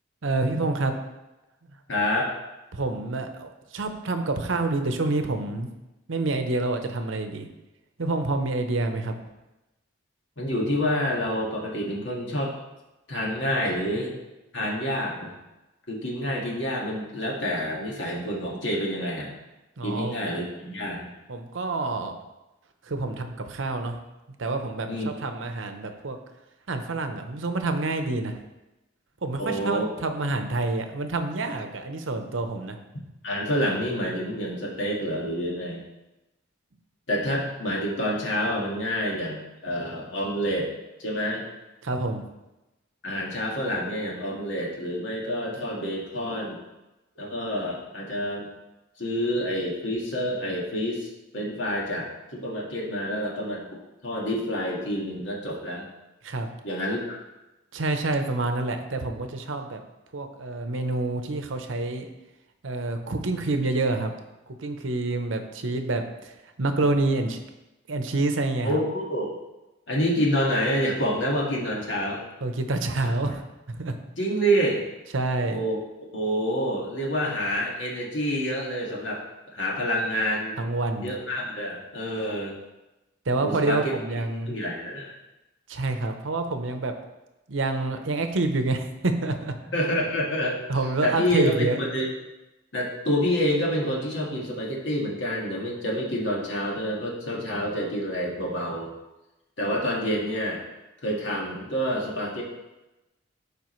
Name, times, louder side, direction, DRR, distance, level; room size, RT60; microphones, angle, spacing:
voice 1, 0.2-0.9 2.7-5.7 6.1-7.5 8.0-9.1 19.8-20.2 21.3-22.1 22.8-24.0 24.4-26.2 26.7-28.4 29.2-32.8 41.8-42.2 56.2-56.5 57.7-59.8 60.1-62.1 62.6-64.1 64.5-67.4 67.9-68.8 72.4-73.4 73.7-73.9 75.1-75.6 80.6-81.1 83.3-84.6 85.7-86.9 87.5-89.5 90.7-91.8, right 2 dB, 80° right, 6 dB, 0.8 m, -27 dB
voice 2, 1.9-2.3 10.4-12.5 13.1-14.1 14.5-15.3 15.9-19.3 19.8-21.1 24.9-25.1 29.4-29.9 33.2-35.8 37.1-40.7 41.0-41.5 43.0-46.6 47.2-48.5 49.0-52.1 52.3-53.8 54.0-55.9 56.6-57.2 68.6-69.3 69.9-72.2 73.0-73.1 74.2-74.8 75.5-75.8 76.1-79.2 79.5-80.6 81.0-82.5 83.4-83.9 84.5-85.1 89.7-90.6 91.0-92.1 92.7-98.9 99.6-100.6 101.0-102.4, equal, 65° left, -3 dB, 1.8 m, -28 dB
13.5 x 5.0 x 3.2 m, 1.0 s
head